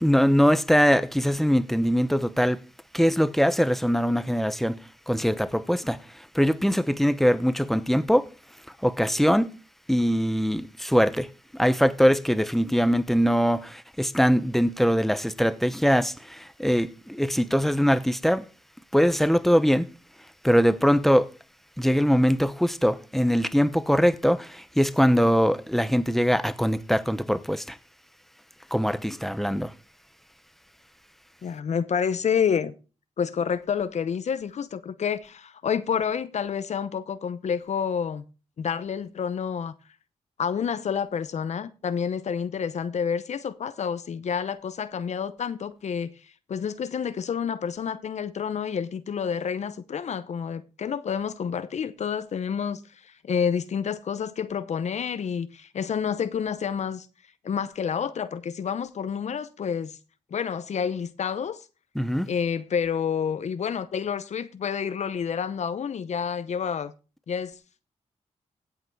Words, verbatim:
no, no está quizás en mi entendimiento total qué es lo que hace resonar a una generación con cierta propuesta. Pero yo pienso que tiene que ver mucho con tiempo, ocasión y suerte. Hay factores que definitivamente no están dentro de las estrategias eh, exitosas de un artista. Puedes hacerlo todo bien, pero de pronto llega el momento justo, en el tiempo correcto, y es cuando la gente llega a conectar con tu propuesta, como artista hablando. Ya, me parece pues correcto lo que dices y justo creo que hoy por hoy tal vez sea un poco complejo darle el trono a una sola persona. También estaría interesante ver si eso pasa o si ya la cosa ha cambiado tanto que pues no es cuestión de que solo una persona tenga el trono y el título de reina suprema, como de que no podemos compartir, todas tenemos eh, distintas cosas que proponer y eso no hace que una sea más, más que la otra, porque si vamos por números, pues bueno, sí hay listados, uh-huh. eh, pero, y bueno, Taylor Swift puede irlo liderando aún y ya lleva, ya es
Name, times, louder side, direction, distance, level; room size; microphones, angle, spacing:
voice 1, 0.0-2.6 2.9-4.8 5.1-6.0 6.3-8.3 8.8-9.5 9.9-11.3 11.5-18.4 18.9-19.9 20.4-21.3 21.8-27.8 28.7-29.7 62.0-62.3, equal, ahead, 0.8 m, -22 dB
voice 2, 31.4-32.7 33.2-38.2 38.6-39.7 40.4-46.1 46.5-57.1 57.4-60.0 60.3-61.6 62.3-66.9 67.3-67.6, left 7 dB, 70° left, 0.7 m, -29 dB
16.5 x 5.8 x 4.6 m
cardioid pair, 70°, 12 cm